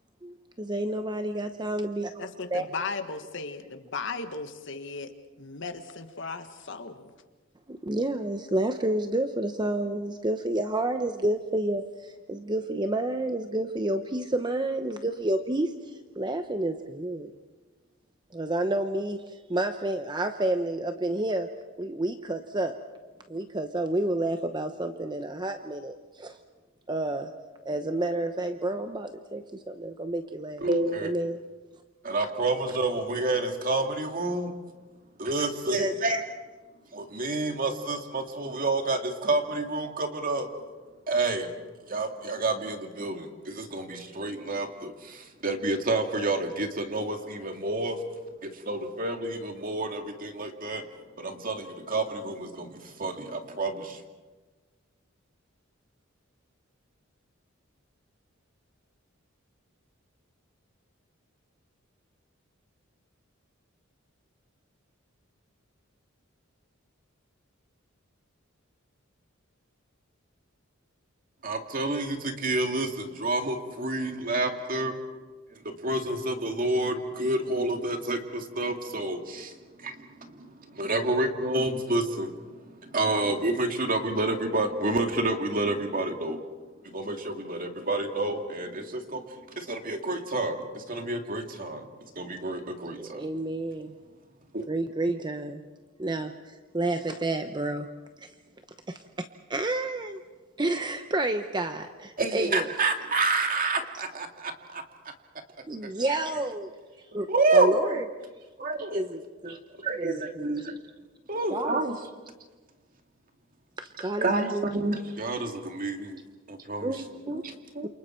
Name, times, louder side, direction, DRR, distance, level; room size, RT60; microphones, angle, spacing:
voice 1, 0.2-2.7 7.7-17.3 18.3-21.5 21.8-22.8 23.3-26.4 26.9-27.3 27.6-30.7 31.0-31.4 35.4-35.5 35.7-36.2 93.0-93.9 94.7-95.7 96.0-97.9 98.2-98.3 98.9-100.2 100.6-102.7 105.7-106.7 107.0-108.0 108.6-110.6 111.5-111.8 113.8-114.7 116.8-117.4, right 1 dB, 20° right, 7 dB, 0.9 m, -30 dB
voice 2, 2.2-5.1 5.4-7.1, left 4 dB, 65° left, 8 dB, 1.6 m, -36 dB
voice 3, 30.6-31.1 32.0-34.5 35.2-36.2 36.9-40.5 41.1-41.5 41.9-48.0 48.4-50.8 51.2-54.0 71.4-75.0 75.5-86.4 86.8-91.9 92.2-93.3 94.5-94.7 102.2-104.8 105.7-106.2 107.3-108.0 108.6-109.6 109.9-110.8 111.3-111.9 114.2-116.2 116.5-117.0 117.4-117.9, right 2 dB, 45° right, 4 dB, 2.3 m, -29 dB
29.0 x 28.0 x 4.5 m, 1.3 s
head